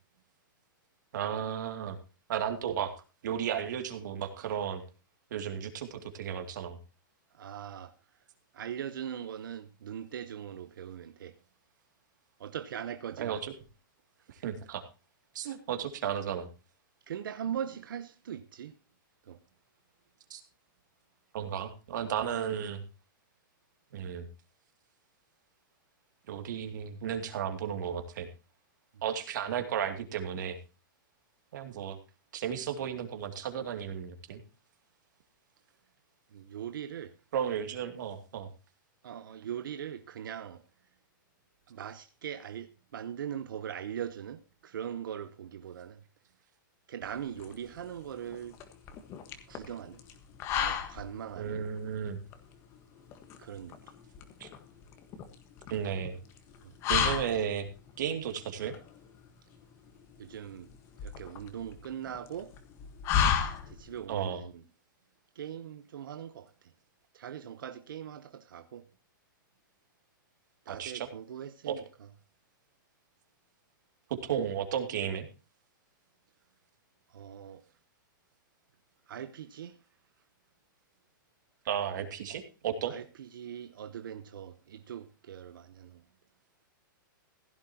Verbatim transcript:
아, 아, 난 또 막 요리 알려주고 막 그런 요즘 유튜브도 되게 많잖아. 아, 알려주는 거는 눈대중으로 배우면 돼. 어차피 안 할 아니, 거지만. 어차피, 그러니까, 어차피 안 하잖아. 근데 한 번씩 할 수도 있지. 또. 그런가? 아, 나는, 음, 요리는 잘 안 보는 것 같아. 어차피 안 할 걸 알기 때문에 그냥 뭐 재밌어 보이는 것만 찾아다니는 느낌? 요리를, 그럼 요즘, 어, 어, 어, 어, 요리를 그냥 맛있게 알- 만드는 법을 알려주는 그런 거를 보기보다는 이렇게 남이 요리하는 거를 구경하는, 관망하는 음, 그런 느낌. 근데 요즘에 게임도 자주 해? 요즘 이렇게 운동 끝나고 이제 집에 어, 오면은 게임 좀 하는 것 같아. 자기 전까지 게임 하다가 자고 아, 낮에 진짜? 어, 공부했으니까 보통 어떤 게임 해? 어 알피지? 아, 알피지? 어떤? 알피지 어드벤처 이쪽 계열을 많이 하는 것 같아.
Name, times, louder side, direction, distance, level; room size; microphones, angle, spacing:
voice 1, 1.1-2.0 2.3-2.9 3.2-4.8 5.3-6.8 13.2-13.5 14.3-14.8 15.3-16.5 20.3-20.4 21.3-22.8 23.9-24.3 26.3-28.3 29.0-30.6 31.5-32.0 32.3-34.4 37.3-38.5 51.4-52.2 54.4-54.5 55.7-56.2 56.9-57.7 58.0-58.7 64.1-64.4 70.7-71.1 71.7-71.8 74.2-75.3 81.6-82.9, right 8 dB, 60° right, 2.5 m, -34 dB
voice 2, 7.3-8.2 8.5-11.4 12.4-13.4 17.1-18.8 19.2-19.4 33.6-33.7 36.3-37.2 39.0-40.7 41.7-46.0 46.9-48.6 49.5-50.0 50.6-51.6 53.4-53.9 56.6-56.7 60.2-60.7 61.0-62.6 63.7-64.6 65.3-66.7 67.1-68.9 70.6-72.1 77.1-77.6 79.1-79.8 82.3-82.4 82.8-86.0, right 9 dB, 75° right, 0.9 m, -41 dB
sound 1, 47.0-64.1, left 8 dB, 25° left, 1.4 m, -35 dB
16.0 x 11.5 x 2.9 m
hypercardioid pair, 165°, 11 cm